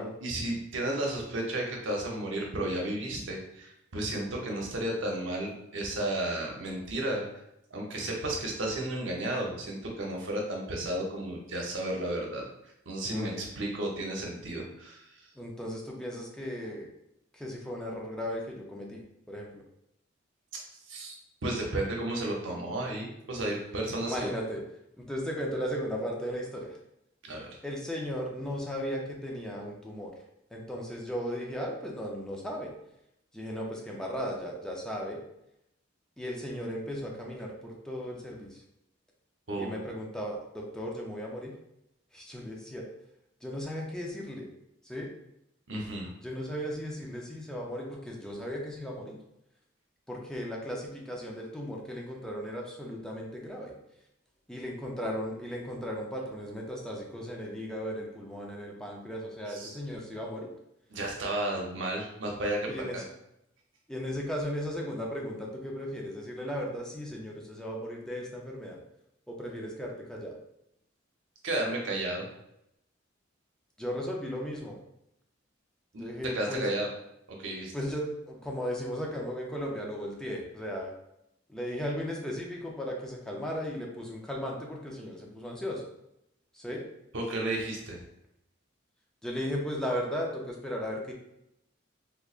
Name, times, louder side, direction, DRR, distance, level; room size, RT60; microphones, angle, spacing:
voice 1, 0.2-7.3 7.7-12.4 12.9-15.1 20.9-24.2 27.2-27.5 39.5-39.8 45.7-46.1 59.5-59.7 60.9-63.0 71.4-72.2 75.9-76.0 76.3-76.9 77.3-77.7 87.1-88.0, right 1 dB, 75° right, -1 dB, 0.8 m, -33 dB
voice 2, 13.1-13.4 15.4-16.9 17.3-19.6 24.0-24.6 25.0-26.8 27.6-30.1 30.5-32.7 33.3-35.2 36.2-38.6 39.6-41.5 42.1-42.9 43.4-44.5 44.8-45.1 46.2-49.2 50.1-53.8 54.5-60.5 62.7-63.0 63.9-68.8 69.3-70.4 73.8-74.8 76.0-76.7 77.7-80.9 81.5-85.8 86.5-86.8 89.2-91.1, equal, 5° left, -1 dB, 0.5 m, -36 dB
3.5 x 3.1 x 2.4 m, 0.82 s
head